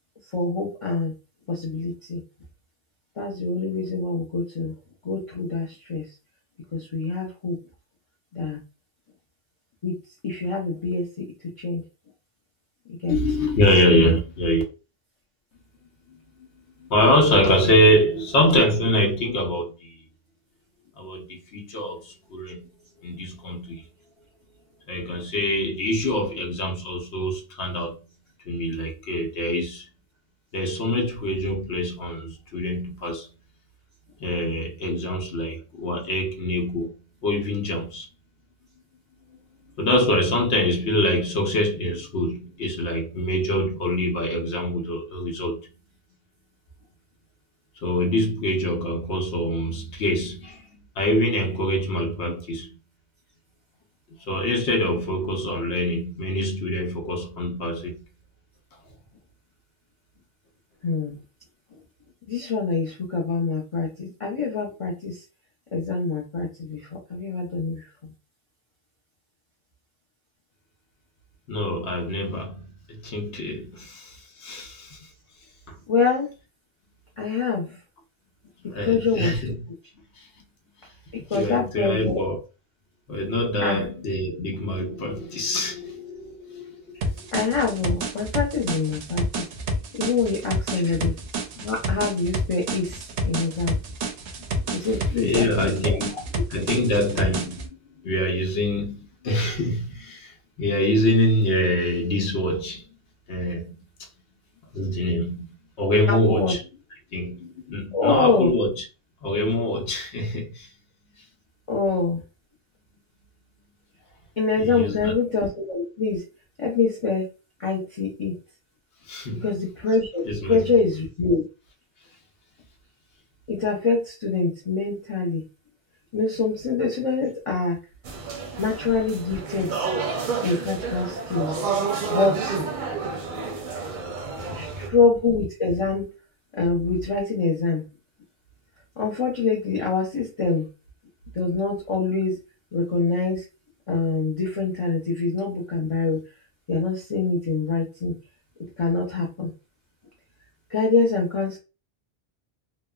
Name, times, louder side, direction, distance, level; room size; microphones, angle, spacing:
voice 1, 0.3-1.1 1.5-2.2 3.2-4.7 5.0-6.1 6.7-7.6 8.3-8.6 9.8-9.9 10.2-11.3 11.6-11.8 13.0-13.2 60.8-61.1 62.3-65.2 65.7-68.1 75.9-76.3 77.2-77.8 78.6-79.4 81.1-82.2 83.6-83.9 87.3-89.5 89.9-91.1 91.6-93.8 94.7-96.0 106.1-106.5 107.9-108.5 111.7-112.2 114.4-116.2 116.6-117.3 117.6-118.4 119.4-121.4 123.5-125.4 126.1-127.8 128.6-129.7 130.4-131.5 132.1-132.6 134.5-136.1 136.5-137.8 139.0-140.7 141.3-142.4 142.7-143.4 143.9-146.2 146.7-148.1 148.6-149.5 150.7-151.6, left 4 dB, 40° left, 0.5 m, -25 dB
voice 2, 13.1-14.6 16.8-19.9 21.0-22.7 23.0-23.8 24.9-28.0 28.5-29.8 30.5-33.3 34.2-36.9 37.2-38.1 39.8-45.6 47.8-50.7 51.0-52.8 54.3-57.9 71.5-72.6 72.9-75.0 75.7-75.8 78.7-79.6 80.2-80.3 81.3-82.4 83.1-87.0 90.9-91.0 94.7-96.1 96.5-97.8 98.0-100.3 100.6-102.8 103.3-103.7 104.7-105.4 105.8-106.6 107.1-108.8 109.2-110.7 114.6-115.1 119.1-119.5 120.3-120.7 134.3-134.7, left 1 dB, 85° left, 1.0 m, -24 dB
sound 1, 87.0-97.7, right 1 dB, 85° right, 0.9 m, -29 dB
sound 2, 128.0-134.9, right 5 dB, 55° right, 0.6 m, -29 dB
2.9 x 2.1 x 2.2 m
omnidirectional pair, 1.1 m